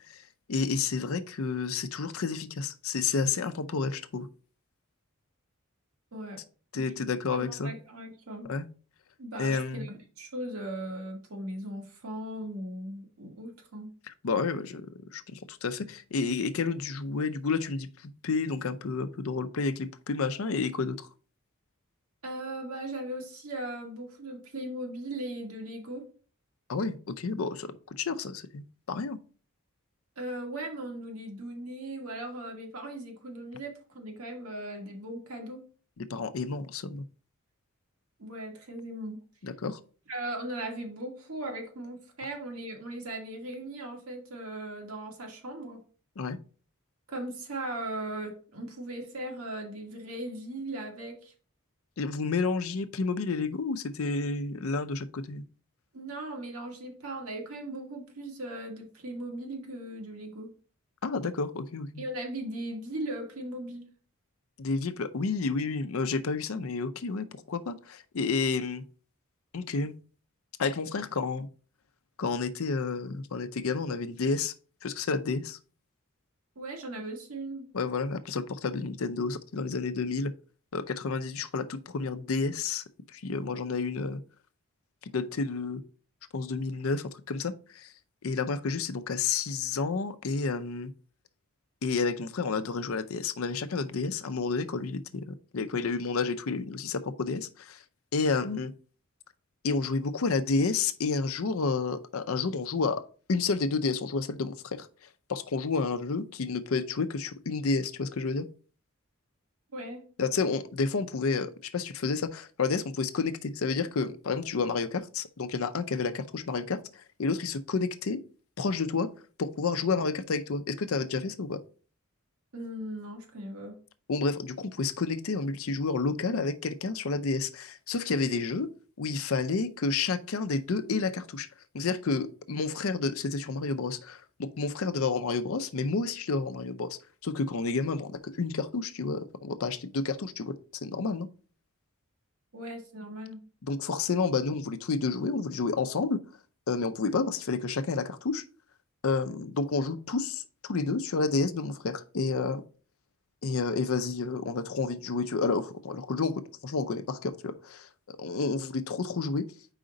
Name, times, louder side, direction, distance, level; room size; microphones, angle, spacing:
voice 1, 0.5-4.3 6.7-7.7 8.5-8.7 9.4-9.9 14.1-14.8 15.1-21.0 26.7-29.2 36.0-37.0 39.4-39.8 46.2-46.4 52.0-55.4 61.0-62.0 64.6-68.8 69.5-69.9 70.6-71.5 72.2-74.5 74.8-75.6 77.7-80.3 80.7-82.8 83.1-84.2 85.1-85.8 86.3-87.9 88.2-90.9 91.8-97.8 98.1-98.7 99.6-103.0 103.3-104.9 105.3-108.5 110.2-118.2 118.6-119.1 119.4-121.6 124.1-128.7 129.0-131.5 131.7-141.3 143.7-146.2 146.7-148.4 149.0-152.6 153.4-156.3 156.6-157.9 158.2-159.4, left 4 dB, 75° left, 0.5 m, -30 dB
voice 2, 6.1-6.4 6.7-7.0 7.3-8.5 9.2-13.9 22.2-26.1 30.2-35.6 38.2-39.2 40.1-45.8 47.1-51.3 55.9-60.5 62.0-63.9 76.5-77.7 109.7-110.0 122.5-123.7 142.5-143.4, right 1 dB, 90° right, 1.6 m, -38 dB
4.9 x 3.8 x 5.1 m
head